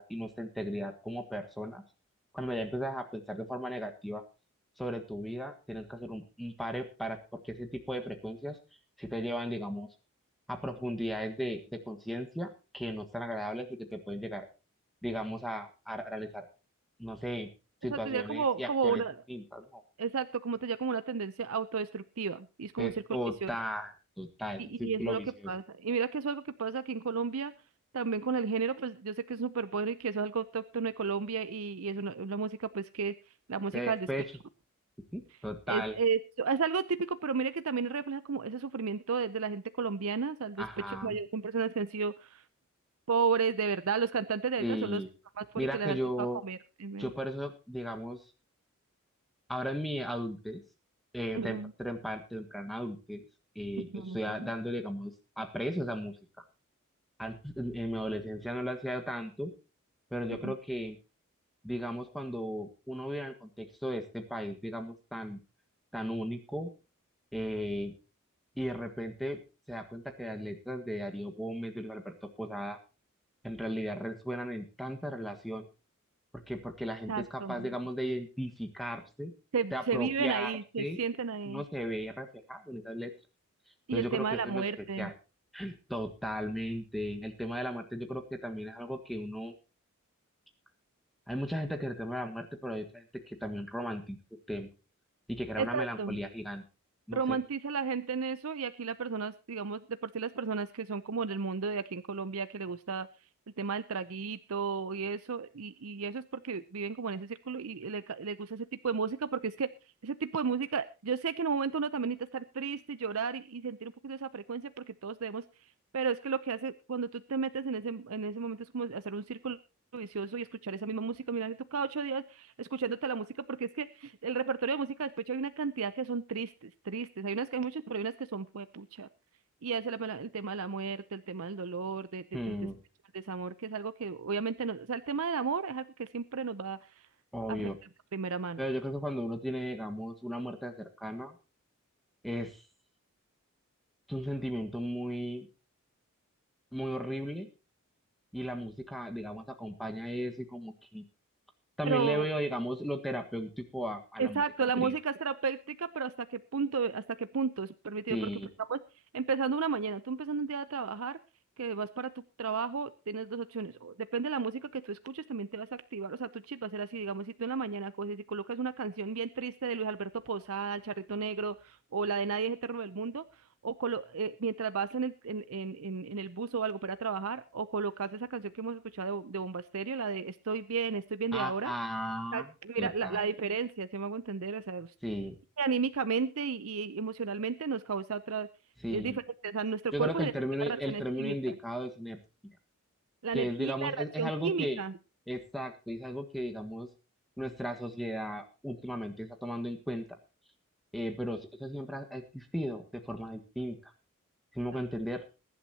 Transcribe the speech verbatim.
y nuestra integridad como personas, cuando ya empiezas a pensar de forma negativa sobre tu vida, tienes que hacer un, un pare para, porque ese tipo de frecuencias sí te llevan, digamos, a profundidades de, de conciencia que no están agradables y que te pueden llegar, digamos, a, a realizar, no sé, O sea, tendría situaciones y como, como acciones una, distintas, ¿no? exacto, como tendría como una tendencia autodestructiva y es como un Eh, círculo vicioso. total, total, Y, y eso es círculo lo que vicioso. pasa. Y mira que eso es algo que pasa aquí en Colombia, también con el género, pues yo sé que es súper bueno y que eso es algo autóctono de Colombia y, y es una, una música, pues que la De música del despecho. despecho. Ujú, Es, total. es, es algo típico, pero mire que también refleja como ese sufrimiento de, de la gente colombiana, o sea, el despecho que Ajá. hay con personas que han sido pobres, de verdad, los cantantes de verdad son los Y más pobres que mira les que han tocado yo, comer. yo por eso, digamos, ahora en mi adultez, eh, tem- Ujú, trempa- temprana adultez, eh, estoy a- ujú, dando, digamos, aprecio a esa música. Antes, en, en mi adolescencia no lo hacía tanto, pero yo ujú, creo que, digamos, cuando uno vive en el contexto de este país, digamos, tan, tan único, eh, y de repente se da cuenta que las letras de Darío Gómez, de Luis Alberto Posada, en realidad resuenan en tanta relación, porque, porque la gente es capaz, exacto. digamos, de identificarse, de Se, se viven ahí, se apropiarse, sienten uno ahí. se ve reflejado en esas letras. Y Entonces el yo creo tema que de la eso es lo muerte. especial. Totalmente. El tema de la muerte yo creo que también es algo que uno, hay mucha gente que le teme a la muerte, pero hay otra gente que también romantiza el tema y que crea una Exacto. melancolía gigante. No sé. Romantiza la gente en eso y aquí las personas, digamos, de por sí las personas que son como del mundo de aquí en Colombia, que le gusta el tema del traguito y eso, y, y eso es porque viven como en ese círculo y le, ca- le gusta ese tipo de música, porque es que ese tipo de música, yo sé que en un momento uno también necesita estar triste, llorar y, y sentir un poquito de esa frecuencia, porque todos debemos, pero es que lo que hace cuando tú te metes en ese, en ese momento es como hacer un círculo vicioso y escuchar esa misma música. Mira, he tocado ocho días escuchándote la música, porque es que el repertorio de música después hay una cantidad que son tristes, tristes. Hay unas que hay muchas, pero hay unas que son fue pucha. Y hace la- el tema de la muerte, el tema del dolor, de, de- del Mm, despecho, del desamor, que es algo que obviamente no, o sea, el tema del amor es algo que siempre nos va a afectar obvio. de primera mano. Pero yo creo que cuando uno tiene, digamos, una muerte cercana, es un sentimiento muy, muy horrible y la música, digamos, acompaña eso y como que también le Pero, veo, digamos, lo terapéutico a, a la exacto, música la música es triste. terapéutica, pero ¿hasta qué punto, hasta qué punto es permitido? Porque pues, Sí, estamos empezando una mañana, tú empezando un día a trabajar, que vas para tu trabajo, tienes dos opciones. O depende de la música que tú escuches, también te vas a activar, o sea, tu chip va a ser así, digamos, si tú en la mañana coges y colocas una canción bien triste de Luis Alberto Posada, El Charrito Negro, o la de Nadie es Eterno del Mundo, o colo- eh, mientras vas en el, en, en, en, en el bus o algo para trabajar, o colocas esa canción que hemos escuchado de, de Bomba Estéreo, la de Estoy bien, estoy bien de ahora. Ah, ajá, mira, la, la total, diferencia, si me hago entender, o sea, us- sí, anímicamente y, y emocionalmente nos causa otra, es sí. diferente, o sea, nuestro Yo creo cuerpo que el necesita término, el reacciones término químicas, indicado es energía, la que es, energía y la digamos, es, es reacción algo que, química, exacto, es algo que, digamos, nuestra sociedad últimamente está tomando en cuenta, eh, pero eso siempre ha ha existido de forma distinta. ¿Sí me hago entender?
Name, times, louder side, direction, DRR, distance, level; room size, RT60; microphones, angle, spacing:
voice 1, 0.0-1.8 2.3-4.2 4.8-7.2 7.4-8.6 9.0-9.9 10.5-14.5 15.0-16.4 17.0-17.5 17.8-19.0 19.3-19.8 22.8-25.3 33.7-34.2 35.1-35.9 40.6-41.2 44.6-45.1 45.6-46.4 47.0-48.3 49.5-50.6 51.1-53.3 53.5-56.4 57.2-59.5 60.1-61.0 61.6-65.4 65.9-66.7 67.3-67.9 68.6-69.4 69.7-72.8 73.4-75.6 76.5-79.3 79.7-81.0 81.5-83.1 83.9-84.6 85.0-85.1 85.5-89.5 91.3-94.2 94.5-94.7 95.3-96.6 97.1-97.4 132.3-132.8 137.3-137.8 138.6-141.3 142.2-142.7 144.1-145.5 146.7-147.5 148.3-151.0 151.8-154.4 154.8-154.9 158.1-158.5 181.3-182.5 182.8-183.2 185.0-185.4 188.8-189.2 189.9-192.2 193.3-194.8 195.3-196.9 197.4-200.0 200.9-203.9 204.5-205.2, equal, ahead, 5 dB, 1.5 m, -36 dB
voice 2, 17.9-19.1 20.0-22.9 23.4-23.5 24.6-27.5 27.9-33.1 33.5-34.1 35.7-42.4 43.1-45.0 45.4-47.1 51.3-51.7 53.8-54.5 60.3-60.5 77.1-77.7 79.5-81.6 83.9-85.1 95.6-96.2 97.1-103.1 103.6-109.7 110.0-115.4 115.9-119.6 119.9-129.1 129.6-132.6 133.1-137.1 137.5-137.7 138.1-138.6 151.9-152.3 154.2-158.3 158.6-158.8 159.1-161.2 161.6-181.7 182.3-184.9 185.6-188.5 188.9-190.3 190.7-191.6 193.2-193.9 194.2-194.9 204.7-204.8, right 5 dB, 75° right, 13 dB, 0.7 m, -33 dB
22.0 x 11.0 x 2.9 m, 0.31 s
head